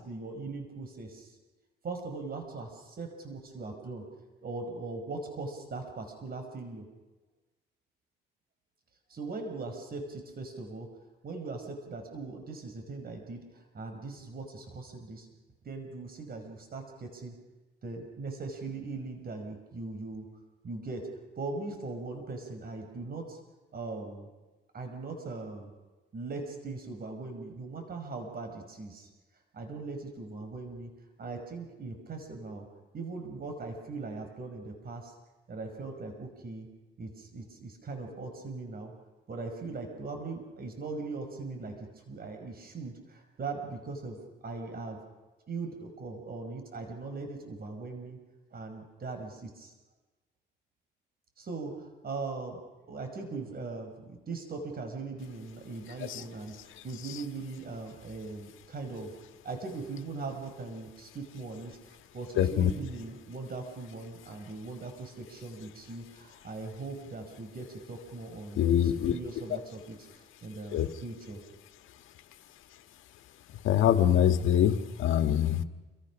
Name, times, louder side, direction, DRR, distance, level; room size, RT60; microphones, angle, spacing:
voice 1, 0.0-1.4 1.8-4.1 4.4-6.9 9.1-10.9 11.2-15.3 15.6-17.4 17.8-20.3 20.6-21.1 21.4-23.4 23.7-24.3 24.7-25.7 26.1-29.1 29.5-30.9 31.2-32.6 32.9-35.1 35.5-36.7 37.0-38.9 39.3-44.2 44.4-45.0 45.5-48.2 48.5-49.7 51.4-52.6 52.9-59.1 59.4-71.4 75.5-75.6, right 3 dB, 50° right, 5 dB, 5.3 m, -40 dB
voice 2, 62.4-62.7 68.6-69.1 70.7-70.9 73.6-75.6, left 10 dB, 85° left, 8 dB, 1.6 m, -24 dB
29.0 x 24.5 x 6.2 m, 1.2 s
cardioid pair, 90°, 20 cm